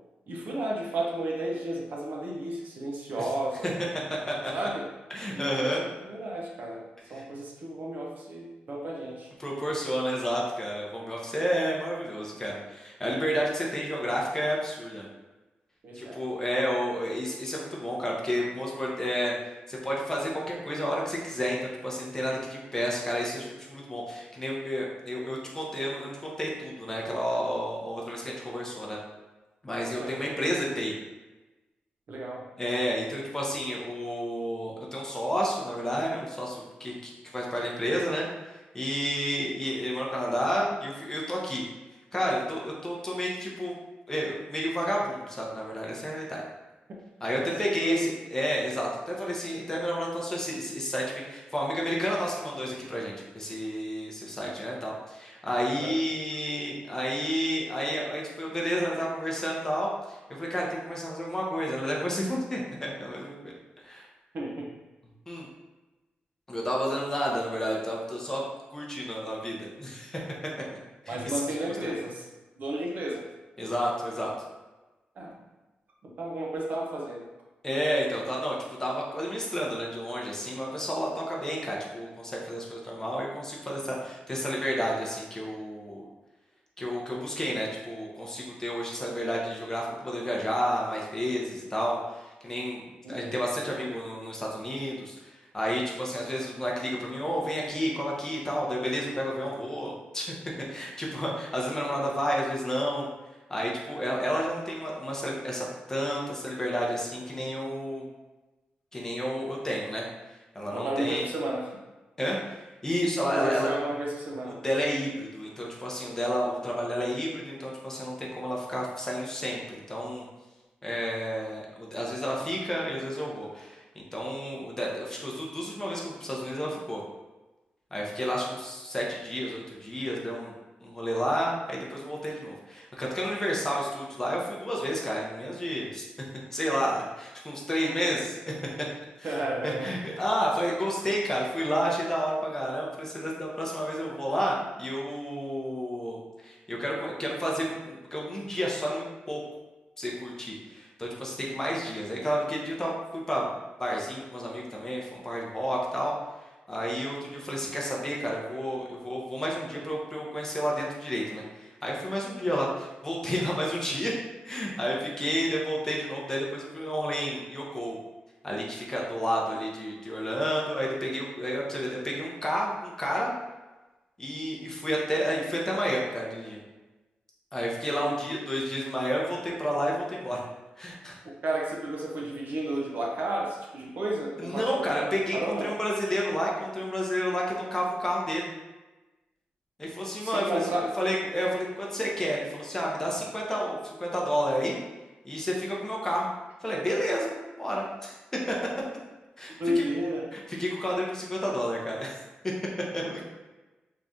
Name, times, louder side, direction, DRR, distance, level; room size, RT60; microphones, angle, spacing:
voice 1, 0.3-3.7 4.5-4.9 5.3-9.3 15.8-16.2 30.0-30.2 32.1-32.4 47.3-48.1 55.7-55.9 64.3-64.8 71.1-72.3 72.6-73.3 75.2-75.4 76.0-77.3 93.0-93.3 110.7-111.8 113.3-114.6 139.2-139.9 178.0-178.1 181.4-185.7 190.2-191.0 199.5-200.3 203.0-203.2, right 1 dB, 60° right, -1 dB, 0.7 m, -33 dB
voice 2, 5.1-5.8 7.1-7.2 9.4-15.0 15.9-19.3 19.7-29.0 29.6-30.9 32.6-38.3 38.7-41.6 42.1-43.8 44.1-46.4 47.2-63.5 63.8-64.1 65.3-65.5 66.5-68.4 68.7-70.2 71.1-71.2 71.7-71.9 73.6-74.3 77.6-78.5 78.8-86.0 86.8-100.4 100.7-103.1 103.5-108.0 108.9-110.1 110.5-111.2 112.2-113.7 114.4-120.2 120.8-127.0 127.9-130.5 130.8-136.0 136.5-138.5 139.2-139.4 139.6-146.2 146.4-149.4 150.0-156.1 156.7-164.1 164.4-168.0 168.4-173.3 174.2-176.6 177.5-180.4 180.8-181.2 184.4-188.5 189.8-190.6 191.0-194.7 195.2-196.3 196.6-198.1 198.5-198.6 199.4-199.8 200.3-202.2 202.9-203.2, equal, 15° left, -3 dB, 0.6 m, -31 dB
3.6 x 3.0 x 2.6 m, 1.1 s
wide cardioid pair, 140°, 3 cm